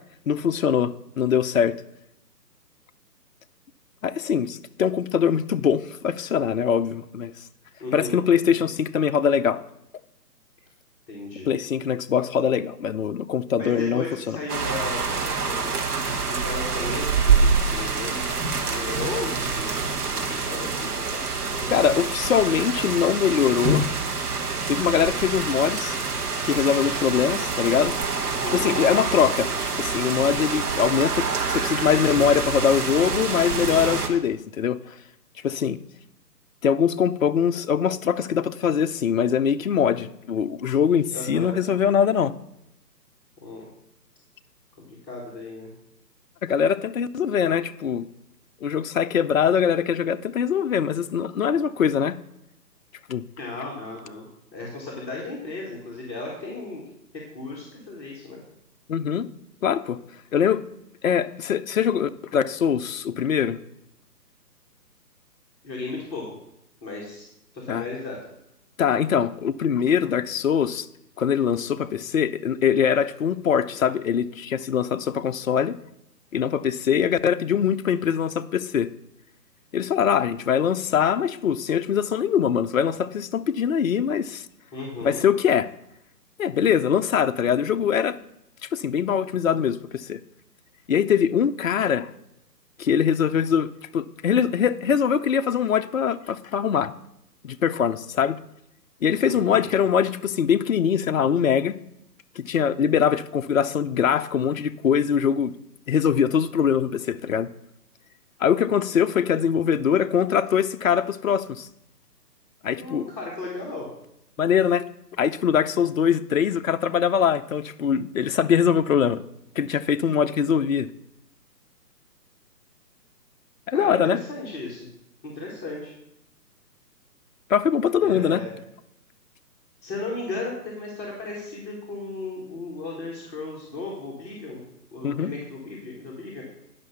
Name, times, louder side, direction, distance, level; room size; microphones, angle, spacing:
voice 1, 0.3-1.8 4.0-7.3 7.9-9.6 11.5-14.4 21.7-23.8 24.7-26.0 26.4-28.0 28.5-29.5 29.8-34.8 35.4-35.8 36.6-42.3 46.4-48.1 48.6-52.2 53.1-53.2 58.9-59.3 59.6-60.0 60.3-60.7 61.0-63.6 67.7-67.9 68.8-70.9 71.2-75.8 76.3-78.9 79.7-84.5 85.0-85.7 86.4-88.2 88.6-90.2 90.9-92.1 92.8-96.9 97.4-98.4 99.0-101.7 102.4-105.5 105.9-107.5 108.4-111.7 112.6-113.1 114.4-114.8 115.2-119.2 119.6-120.9 123.7-124.2 127.5-128.4 135.0-135.3, left 8 dB, 55° left, 0.5 m, -22 dB
voice 2, 7.8-8.2 11.1-11.5 13.6-15.8 16.2-18.4 18.6-21.8 28.2-28.7 41.1-41.6 43.4-43.6 44.8-45.7 53.4-54.2 54.5-56.8 57.3-58.4 65.6-66.2 66.8-67.3 67.5-68.2 84.7-85.2 99.3-99.6 112.7-113.9 123.7-124.9 125.2-125.9 128.0-128.6 129.8-134.6 134.9-136.4, left 3 dB, 15° left, 1.8 m, -35 dB
sound 1, 14.5-34.1, right 4 dB, 65° right, 1.6 m, -26 dB
9.6 x 5.7 x 6.9 m
figure-of-eight pair, 150°, 50 cm